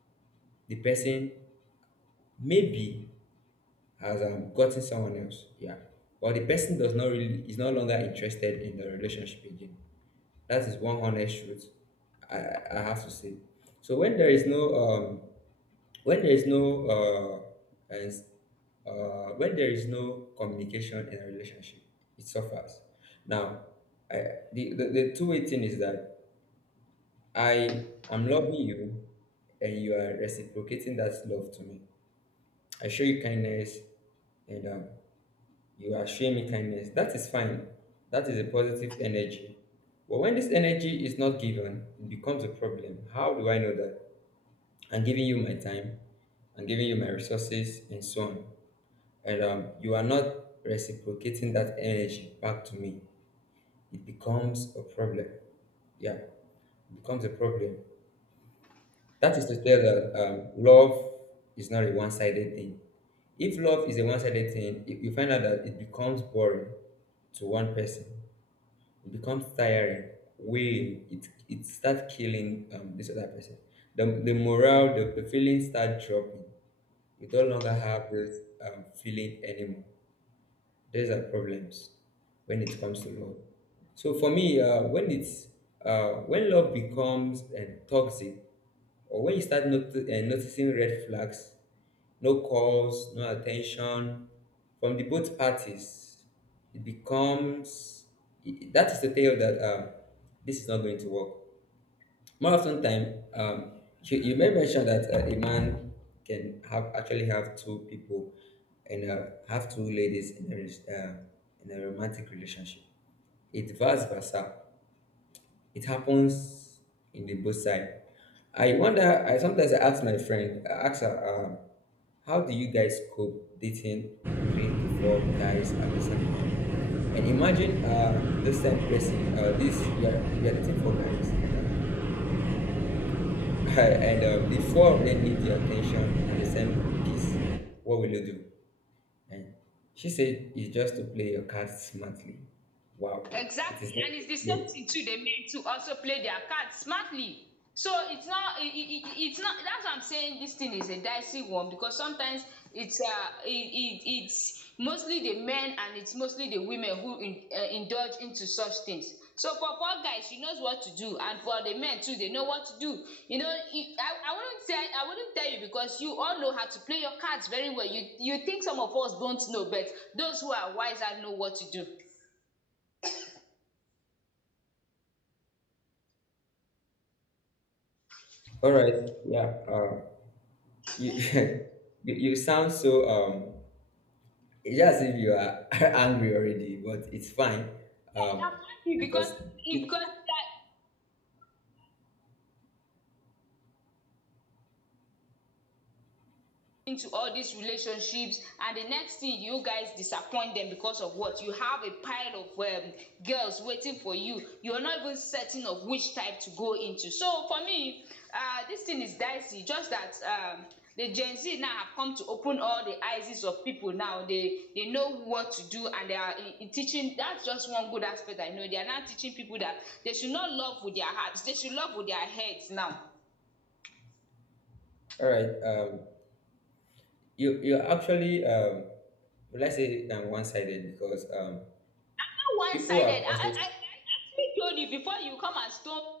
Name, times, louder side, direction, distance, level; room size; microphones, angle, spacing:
voice 1, 0.7-1.3 2.4-3.1 4.0-5.8 6.2-9.7 10.5-11.7 12.3-13.4 13.8-15.3 16.0-17.4 17.9-18.2 18.8-21.7 22.3-22.7 23.3-23.6 24.1-26.1 27.3-29.1 29.6-31.8 32.8-33.8 34.5-34.9 35.8-37.7 38.1-39.6 40.1-44.0 44.9-46.0 46.6-48.5 49.2-50.4 50.6-53.0 53.9-55.3 56.0-56.2 56.9-57.8 59.2-61.1 61.6-62.7 63.4-66.7 67.3-68.2 69.0-70.1 70.4-73.6 73.9-76.5 77.2-79.8 80.9-81.9 82.5-83.4 84.0-85.4 85.8-88.4 89.1-91.4 92.2-94.3 94.8-95.9 96.7-98.0 98.4-99.9 100.4-101.4 102.4-105.9 106.3-108.2 108.9-111.2 111.6-112.8 113.5-114.5 115.7-116.6 117.1-118.0 118.5-121.6 122.3-124.1 124.5-126.5 127.1-131.7 133.7-137.3 137.8-138.4 139.3-139.5 140.0-142.5 143.0-143.3 143.8-144.0 144.4-144.7 178.6-180.0 181.0-181.7 182.0-183.6 184.6-187.8 188.1-188.4 189.1-189.3 189.7-189.9 225.2-226.0 227.4-228.9 229.5-231.6 232.7-233.5, left 2 dB, 30° left, 1.0 m, -29 dB
sound 1, 124.2-137.6, equal, 10° right, 1.5 m, -29 dB
voice 2, 143.2-147.4 147.8-171.9 173.0-173.4 178.1-178.4 180.8-181.3 188.2-189.3 189.6-190.5 196.9-223.0 225.1-225.2 232.2-236.0, left 1 dB, 10° left, 1.5 m, -34 dB
20.5 x 13.5 x 3.4 m
head